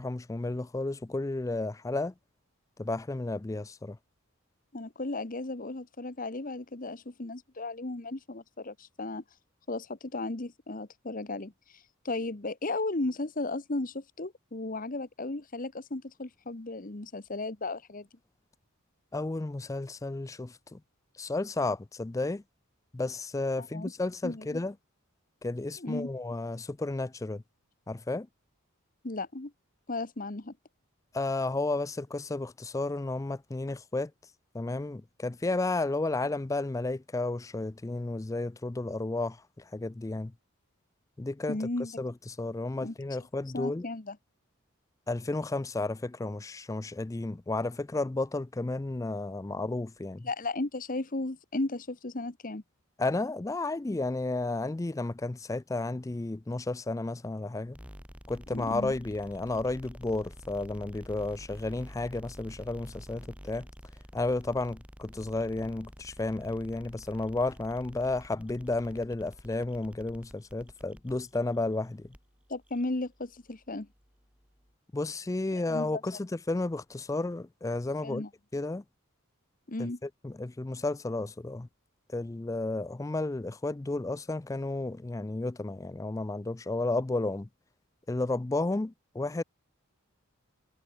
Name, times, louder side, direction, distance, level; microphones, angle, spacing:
voice 1, 0.0-2.1 2.8-4.0 19.1-20.8 21.2-22.4 22.9-24.7 25.4-27.4 27.9-28.3 31.1-34.1 34.5-40.3 41.2-41.7 42.0-43.9 45.1-50.3 53.0-57.8 58.3-63.7 64.1-72.1 74.9-78.2 78.5-78.8 79.8-81.7 82.1-87.5 88.1-89.4, left 2 dB, 15° left, 0.4 m, -32 dB
voice 2, 4.7-9.2 9.7-11.5 12.0-18.1 23.6-23.9 24.2-24.6 25.8-26.1 29.0-29.5 29.9-30.5 41.5-41.9 42.8-42.9 43.5-44.2 50.2-52.6 58.5-58.9 72.5-73.9 75.7-75.9 78.0-78.3 79.7-80.0, left 2 dB, 40° left, 1.2 m, -35 dB
sound 1, 57.7-74.7, equal, 5° right, 2.6 m, -50 dB
head